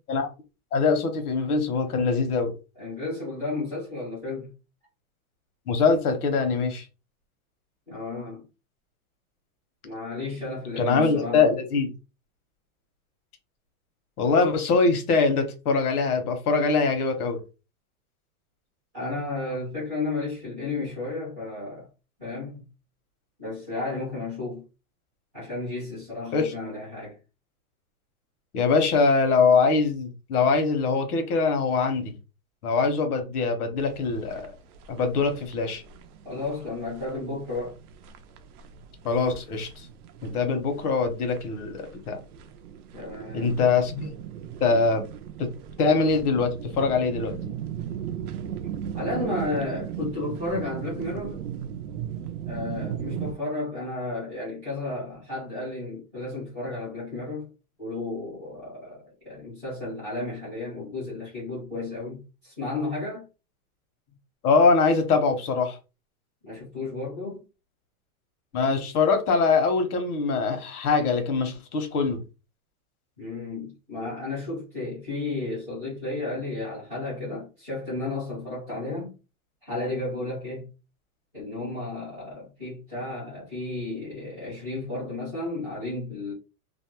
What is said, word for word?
انا اداء صوتي في انفينسيبل كان لذيذ قوي. انفينسيبل ده مسلسل ولا فيلم؟ مسلسل كده انيميشن. اه معليش انا في كان الانمي عامل الصراحه. اداء لذيذ والله، بس هو يستاهل ده تتفرج عليها، ابقى اتفرج عليها هيعجبك قوي. انا الفكره ان انا ماليش في الانمي شويه ف فاهم، بس يعني ممكن اشوف عشان جيسي الصراحه ممكن قشطة اعمل اي حاجه. يا باشا، لو عايز لو عايز اللي هو كده كده هو عندي، لو عايزه ابدي ابدلك ال ابدلك في فلاش. خلاص لما نتقابل بكره بقى. خلاص قشطة، نتقابل بكرة واديلك البتاع. تمام. انت انت بتعمل ايه دلوقتي؟ بتتفرج على ايه دلوقتي؟ على قد ما كنت بتفرج على بلاك ميرور، آه مش بتفرج انا يعني، كذا حد قال لي انت لازم تتفرج على بلاك ميرور، وله آه يعني مسلسل عالمي حاليا، والجزء الاخير بيقول كويس قوي. تسمع عنه حاجه؟ اه انا عايز اتابعه بصراحة. ما شفتوش برضه. ما اتفرجت على اول كام حاجة لكن ما شفتوش كله. مم. ما انا شفت في صديق ليا قال لي على حلقه كده، اكتشفت ان انا اصلا اتفرجت عليها. الحلقه دي بقى بيقول لك ايه، ان هما في بتاع في عشرين فرد مثلا قاعدين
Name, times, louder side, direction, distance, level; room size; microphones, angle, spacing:
voice 1, 0.7-2.5 5.7-6.8 10.8-11.9 14.2-17.4 26.3-26.5 28.5-32.1 32.6-34.5 34.9-35.8 39.0-39.9 40.2-42.2 43.3-44.1 44.6-45.0 45.4-45.5 45.8-47.6 64.4-65.8 68.5-72.2, left 4 dB, 80° left, 1.0 m, -23 dB
voice 2, 2.7-4.5 7.9-8.4 9.8-11.4 18.9-21.9 22.2-22.6 23.4-24.6 25.3-27.2 36.2-37.8 42.9-43.5 48.9-51.4 52.5-57.5 57.8-63.3 66.4-67.4 73.2-79.1 79.6-80.7 81.3-86.3, left 2 dB, 5° right, 0.4 m, -33 dB
sound 1, 33.8-53.3, right 9 dB, 75° right, 0.6 m, -37 dB
2.5 x 2.0 x 2.9 m
supercardioid pair, 180°, 45 cm